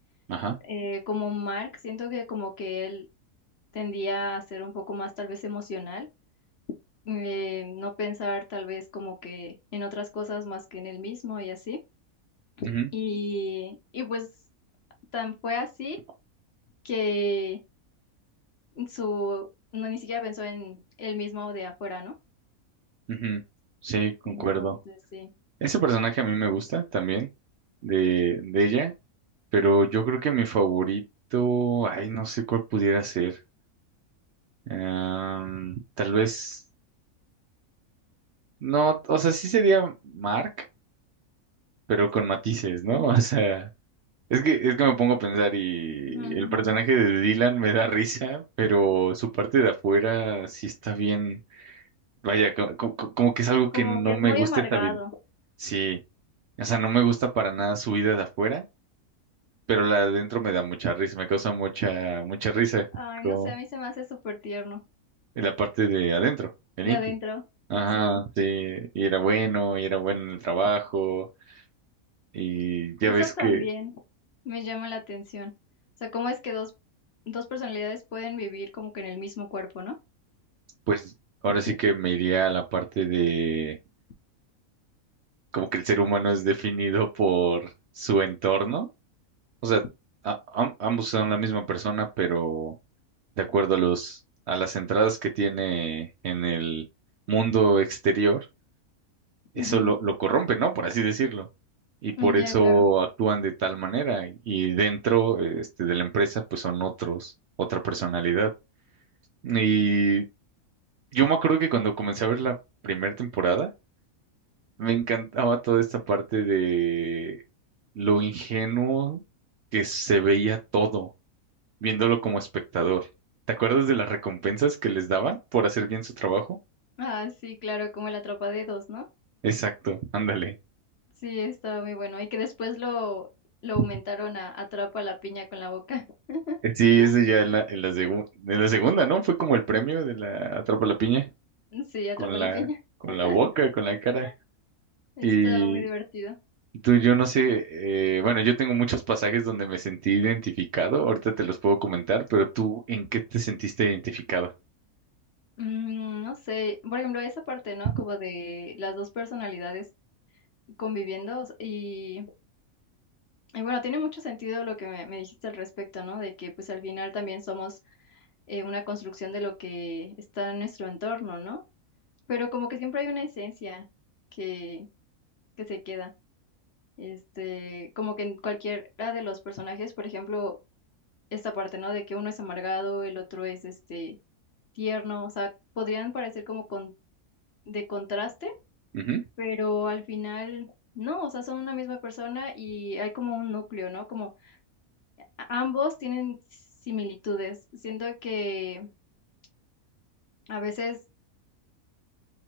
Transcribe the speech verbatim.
Ajá. Eh, como Mark, siento que como que él tendía a ser un poco más tal vez emocional, eh, no pensar tal vez como que en otras cosas más que en él mismo y así. Ujú. Y, y pues tan fue así que su, no ni siquiera pensó en él mismo de afuera, ¿no? Ujú. Sí, concuerdo. Entonces sí. Ese personaje a mí me gusta también, de, de ella, pero yo creo que mi favorito, ay, no sé cuál pudiera ser. Em, tal vez, no, o sea, sí sería Mark, pero con matices, ¿no? O sea, es que, es que me pongo a pensar y el Ujú. personaje de Dylan me da risa, pero su parte de afuera sí está bien, vaya, co- co- co- como, que es algo que Como que no es me muy gusta esta vida. amargado. Sí, o sea, no me gusta para nada su vida de afuera, pero la de adentro me da mucha risa, me causa mucha, mucha risa, Ay, no sé, a como mí se me hace súper tierno. en la parte de adentro, el De Nicky. adentro. Sí. Ajá, sí, y era bueno, y era bueno en el trabajo, y ya Eso ves que, también me llama la atención. O sea, cómo es que dos, dos personalidades pueden vivir como que en el mismo cuerpo, ¿no? pues, ahora sí que me iría a la parte de, como que el ser humano es definido por su entorno, o sea, a- am- ambos son la misma persona, pero de acuerdo a los, a las entradas que tiene en el mundo exterior, eso Ujú. lo, lo corrompe, ¿no? Por así decirlo. Y por Ya, claro. eso actúan de tal manera. Y dentro, este, de la empresa, pues son otros, otra personalidad. Y yo me acuerdo que cuando comencé a ver la primera temporada, me encantaba toda esta parte de lo ingenuo que se veía todo, viéndolo como espectador. ¿Te acuerdas de las recompensas que les daban por hacer bien su trabajo? Ah, sí, claro, como el atrapadedos, ¿no? Exacto, ándale. Sí, estaba muy bueno. Y que después lo, lo aumentaron a atrapa la piña con la boca. Sí, ese ya en la, en la, segu- en la segunda, ¿no? Fue como el premio de la Atrapa la Piña, Sí, con atrapa la la, piña. con la boca, con la cara. Estaba muy Y divertido. tú, yo no sé, eh, bueno, yo tengo muchos pasajes donde me sentí identificado, ahorita te los puedo comentar, pero tú, ¿en qué te sentiste identificado? Mm, no sé, por ejemplo, esa parte, ¿no? Como de las dos personalidades conviviendo o sea, y, y bueno, tiene mucho sentido lo que me, me dijiste al respecto, ¿no? De que pues al final también somos eh, una construcción de lo que está en nuestro entorno, ¿no? Pero como que siempre hay una esencia que, que se queda. Este, como que en cualquiera de los personajes, por ejemplo, esta parte, ¿no? De que uno es amargado, el otro es este tierno, o sea, podrían parecer como con, de contraste, Ujú. pero al final no, o sea, son una misma persona y hay como un núcleo, ¿no? Como ambos tienen similitudes. Siento que a veces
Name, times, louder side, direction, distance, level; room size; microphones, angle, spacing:
voice 1, 0.6-3.1 3.7-6.1 7.1-11.8 12.6-12.7 12.9-14.3 15.1-16.0 16.8-17.6 18.8-19.5 19.7-22.1 24.2-25.3 46.1-46.6 53.7-55.1 62.9-64.8 66.8-67.4 67.9-68.2 73.0-73.9 74.4-75.5 76.0-76.7 77.3-80.0 99.5-99.9 102.2-102.8 127.0-129.1 131.2-133.2 133.6-136.6 137.0-137.1 141.7-142.8 143.1-143.4 144.2-144.3 145.2-146.4 155.6-159.8 160.8-162.3 163.5-167.8 168.5-171.6 172.3-173.8 174.4-174.9 175.6-176.1 177.0-180.6 181.3-184.2 184.8-185.5 185.8-186.9 187.7-188.5 189.4-190.7 191.0-194.6 195.5-196.4 196.9-197.6 197.8-198.9 200.5-201.2, left 4 dB, 55° left, 0.8 m, -32 dB
voice 2, 23.1-23.4 23.8-24.8 25.6-27.3 27.8-28.9 29.5-31.0 31.3-33.4 34.7-36.6 38.6-40.5 41.9-43.7 44.3-51.8 52.2-55.0 55.6-56.0 56.6-58.6 59.7-62.9 63.2-63.5 65.4-66.5 66.8-67.0 67.7-71.3 72.3-73.6 80.9-81.1 81.4-83.8 85.5-88.9 89.6-89.8 90.2-92.7 93.4-94.2 94.5-96.8 97.3-98.5 99.6-101.5 102.0-107.3 107.6-108.5 109.4-110.2 111.1-112.5 112.8-113.7 114.8-117.4 118.0-119.2 119.7-121.1 121.8-122.5 122.7-123.1 123.5-126.6 129.4-130.5 136.6-141.2 142.2-142.7 143.0-144.3 145.2-145.9 146.8-154.5 188.9-189.2, right 5 dB, 65° right, 0.7 m, -25 dB
4.1 x 2.8 x 2.9 m
omnidirectional pair, 1.5 m